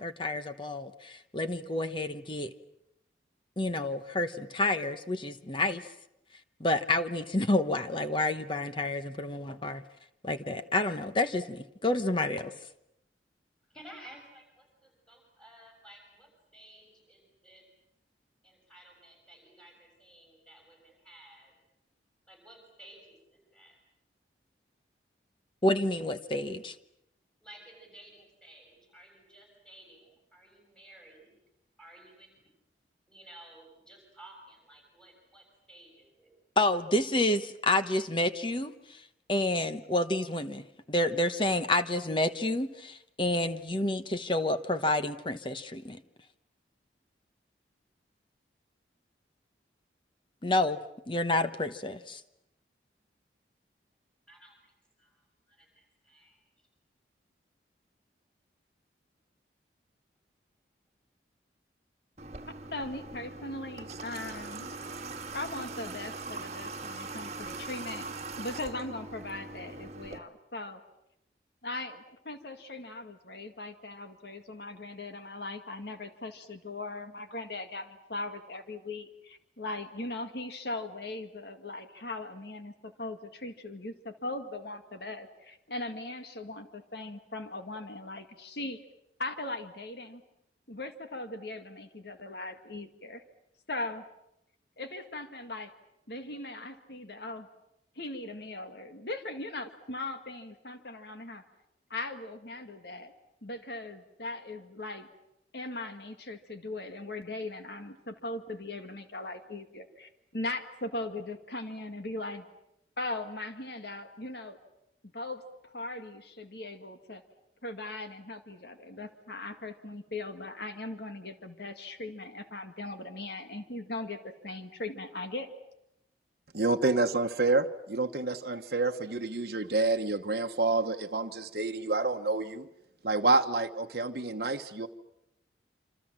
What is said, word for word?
her tires are bald. Let me go ahead and get, you know, her some tires, which is nice. But I would need to know why. Like, why are you buying tires and put them on my car like that? I don't know. That's just me. Go to somebody else. Can I ask, like, what's the scope of, like, what stage is this entitlement that you guys are seeing that women have? Like, what stage is this at? What do you mean, what stage? Like, in the dating stage. Are you just dating? Are you married? Are you, in, you know, just talking? Like, what, what stage is it? Oh, this is, I just met you. And, well, these women, they're, they're saying, I just met you and you need to show up providing princess treatment. No, you're not a princess. I don't think so. Not at this stage. So me personally, um, I want the best for the best when it comes to the treatment because I'm gonna provide that as well. So, I princess treatment. I was raised like that. I was raised with my granddad in my life. I never touched the door. My granddad got me flowers every week. Like, you know, he showed ways of like how a man is supposed to treat you. You're supposed to want the best, and a man should want the same from a woman. Like she, I feel like dating, we're supposed to be able to make each other's lives easier. So if it's something like that he may, I see that, oh, he need a meal or different, you know, small things, something around the house, I will handle that because that is like in my nature to do it. And we're dating. I'm supposed to be able to make your life easier. Not supposed to just come in and be like, oh, my handout. You know, both parties should be able to provide and help each other. That's how I personally feel. But I am going to get the best treatment if I'm dealing with a man, and he's going to get the same treatment I get. You don't think that's unfair? You don't think that's unfair for you to use your dad and your grandfather if I'm just dating you? I don't know you. Like, why? Like, okay, I'm being nice to you.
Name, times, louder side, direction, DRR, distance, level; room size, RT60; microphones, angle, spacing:
voice 1, 0.0-2.5 3.6-5.8 6.6-9.8 10.2-12.5 25.6-26.7 36.6-39.0 39.3-46.0 50.4-50.8 51.1-52.2, left 2 dB, 25° left, 10 dB, 1.0 m, -29 dB
voice 2, 13.7-17.6 18.4-21.5 22.3-23.8 27.4-31.4 31.8-32.5 33.1-36.3 54.3-54.6 55.0-55.2 55.6-56.4, right 1 dB, 5° left, 0 dB, 7.1 m, -54 dB
Water / Water tap faucet, 62.2-70.2, right 3 dB, 35° right, 1.7 m, -41 dB
voice 3, 62.7-64.7 65.3-70.8 71.6-88.8 89.2-90.2 90.7-93.2 93.7-94.0 94.8-95.7 96.1-97.5 98.0-101.4 101.9-103.1 103.4-105.1 105.5-112.4 113.0-114.6 115.1-117.2 117.6-125.5, left 2 dB, 65° left, 7 dB, 2.0 m, -39 dB
voice 4, 126.5-132.7 133.0-134.9, right 3 dB, 55° right, 5 dB, 1.1 m, -28 dB
27.0 x 26.5 x 7.6 m, 0.83 s
head